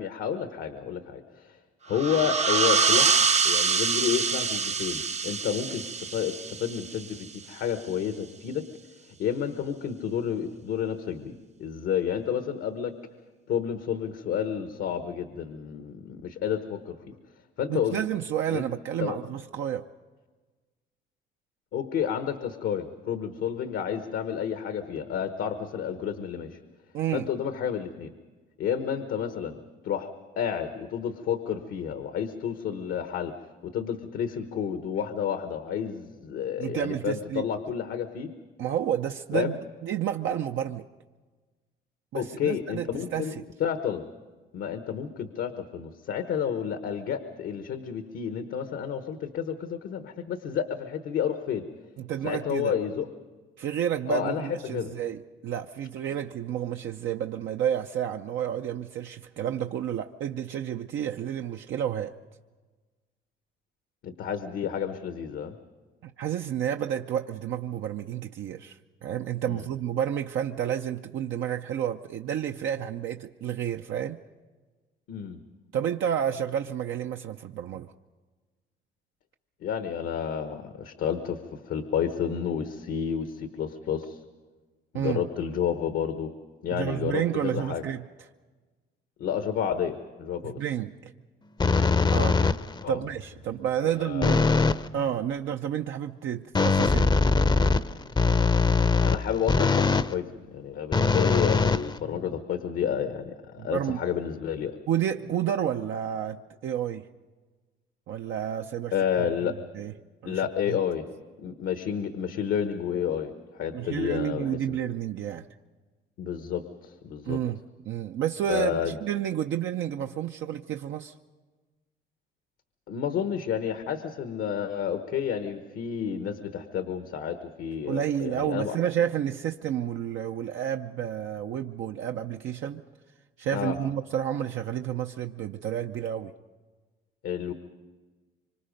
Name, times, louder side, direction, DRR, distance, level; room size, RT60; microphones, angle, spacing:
voice 1, 0.0-1.6 1.9-8.7 9.2-12.9 13.5-17.1 17.6-18.0 18.5-18.7 19.0-19.2 21.7-26.6 27.1-28.1 28.6-33.3 33.6-38.3 39.3-39.5 42.1-43.3 43.6-44.0 44.5-51.7 52.2-53.0 54.1-54.9 64.0-65.6 69.5-69.6 75.1-75.4 79.6-84.2 84.9-86.3 86.6-87.8 89.2-90.6 92.8-93.0 93.8-94.7 99.0-104.8 108.9-109.5 110.2-111.1 111.4-114.8 116.2-117.4 118.5-118.9 122.9-128.8 133.5-133.8 137.2-137.5, left 8 dB, 80° left, 8 dB, 1.2 m, -30 dB
sound 1, 1.9-7.3, right 5 dB, 35° right, 0.6 m, -25 dB
voice 2, 17.7-19.8 26.9-27.3 36.6-37.4 38.6-40.9 42.1-42.9 43.1-43.4 52.0-52.7 53.6-62.1 66.0-74.2 75.7-77.9 84.9-85.3 86.7-88.0 90.4-91.1 92.1-92.4 92.9-94.5 94.9-97.1 102.3-102.4 103.6-104.0 104.9-107.1 108.1-108.9 109.2-109.3 109.7-109.9 110.2-110.4 110.7-110.8 113.7-115.5 117.2-121.1 127.9-132.8 133.4-136.3, right 10 dB, 75° right, 4 dB, 0.6 m, -30 dB
sound 2, 91.6-92.8 94.2-94.9 96.5-100.1 100.9-102.4, left 4 dB, 20° left, 0.6 m, -22 dB
25.0 x 24.5 x 5.2 m, 1.3 s
cardioid pair, 90°, 20 cm